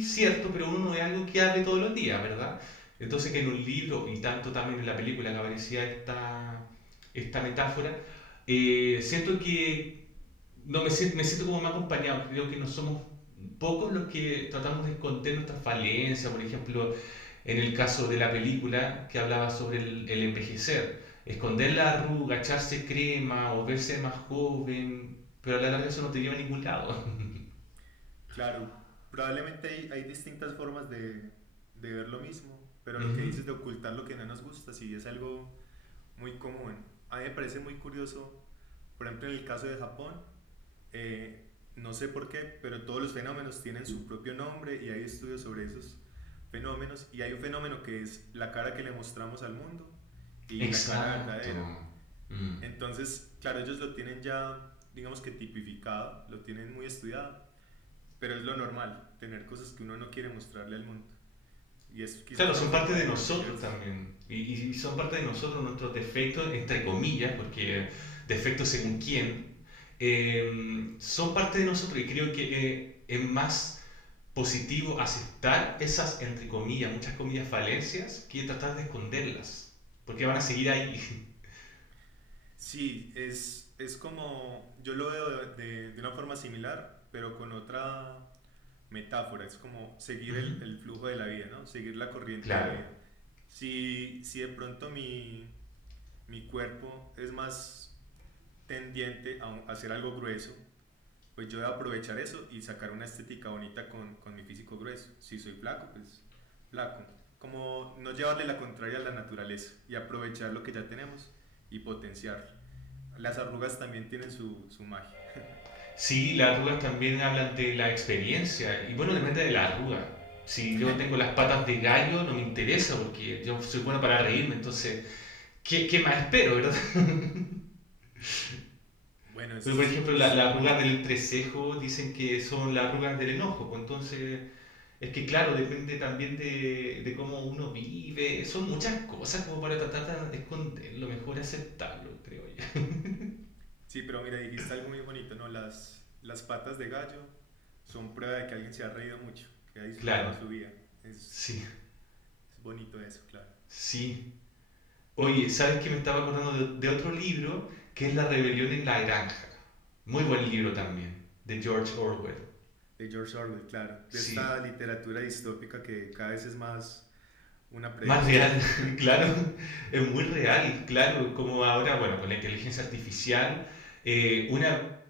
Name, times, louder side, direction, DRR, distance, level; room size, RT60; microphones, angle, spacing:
voice 1, 0.0-6.6 7.1-9.8 10.6-13.0 13.4-25.1 25.4-27.3 28.3-28.4 33.0-33.4 50.6-51.8 52.3-52.6 62.4-72.8 73.1-73.9 74.4-79.6 80.1-81.2 81.5-81.7 90.3-90.5 92.4-92.8 112.9-113.2 115.8-120.1 120.5-127.4 128.2-128.6 129.6-143.1 144.6-144.7 150.0-150.3 151.3-151.7 153.7-154.2 155.2-159.5 160.1-161.2 161.5-162.4 164.1-164.4 168.0-174.8, left 2 dB, 50° left, 1 dB, 0.5 m, -30 dB
voice 2, 28.3-28.7 29.1-31.3 31.7-35.5 36.2-36.8 37.1-38.3 39.0-40.2 40.9-41.4 41.8-49.9 50.5-51.7 52.6-54.6 54.9-57.4 58.2-61.1 61.9-63.7 65.1-65.3 82.0-82.1 82.6-86.9 87.1-88.3 88.9-92.9 93.5-95.5 96.3-97.9 98.7-100.6 101.4-106.2 106.7-107.1 107.4-111.3 111.7-112.5 113.1-115.6 120.7-121.1 129.3-130.7 143.9-147.3 147.9-149.5 149.8-150.7 151.0-151.5 152.6-153.5 163.0-168.5 168.8-168.9 169.2-169.3, right 4 dB, 75° right, 8 dB, 0.3 m, -39 dB
sound 1, 115.1-122.6, equal, 80° left, 1.0 m, -49 dB
2.7 x 2.0 x 3.2 m, 0.66 s
head